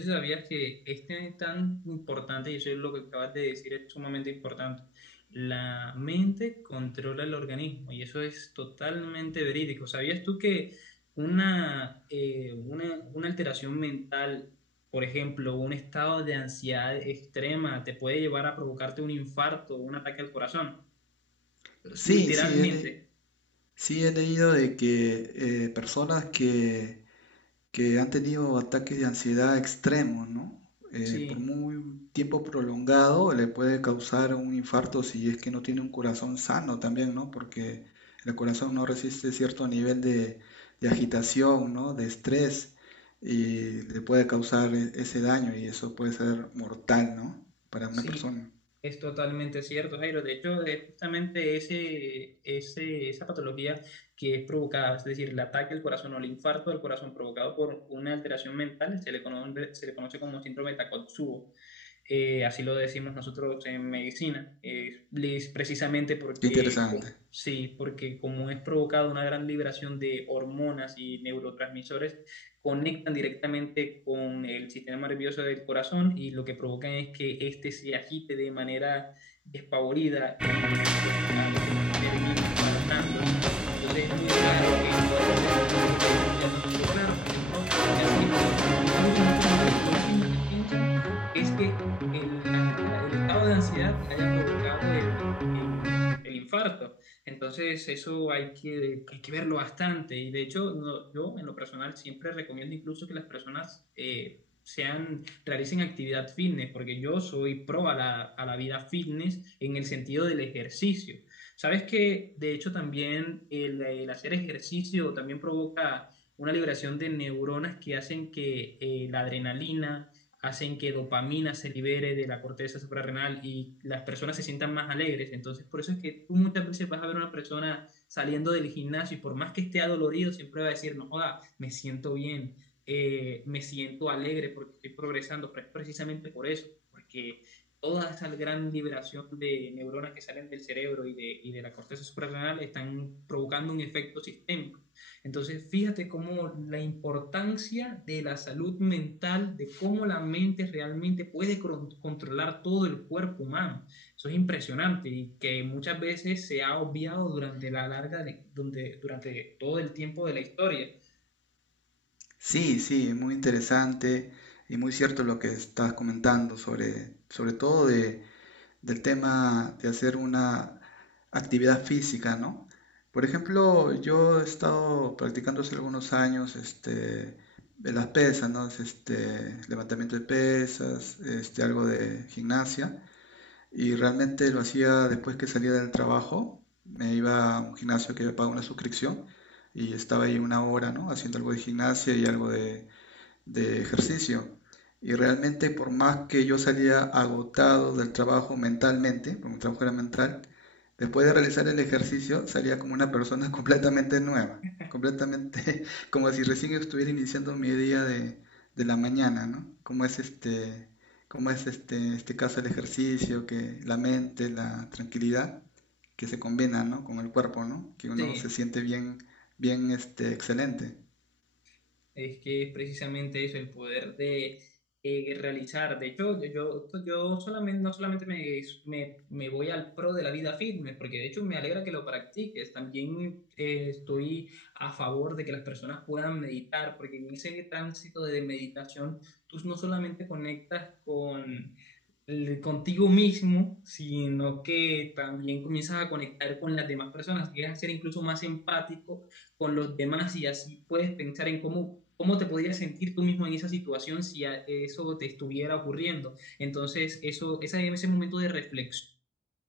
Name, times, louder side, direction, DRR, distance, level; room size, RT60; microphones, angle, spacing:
voice 1, 0.0-14.4 14.9-20.7 21.8-22.9 31.0-31.4 47.9-48.3 48.8-67.0 67.3-91.8 92.1-95.2 95.5-104.3 104.7-116.0 116.4-120.0 120.4-127.8 128.1-132.5 132.9-136.6 137.1-137.6 137.8-144.7 145.0-160.9 204.8-204.9 218.2-218.5 222.2-224.7 225.0-241.9 242.3-251.9 252.2-259.0, left 2 dB, 55° left, 7 dB, 1.4 m, -32 dB
voice 2, 22.0-22.8 23.8-26.9 27.7-30.5 30.8-37.8 38.2-43.0 43.2-47.3 47.7-48.4 66.4-67.0 162.4-168.1 168.4-171.0 171.3-172.5 173.1-177.3 177.8-182.9 183.3-186.4 186.9-189.2 189.7-194.5 195.0-200.3 201.0-204.6 204.9-208.3 208.8-210.8 211.3-215.5 216.2-219.2 219.6-220.9, left 2 dB, 85° left, 8 dB, 1.7 m, -27 dB
sound 1, 80.4-96.2, equal, 5° right, 1.0 m, -27 dB
21.5 x 8.1 x 5.0 m, 0.34 s
head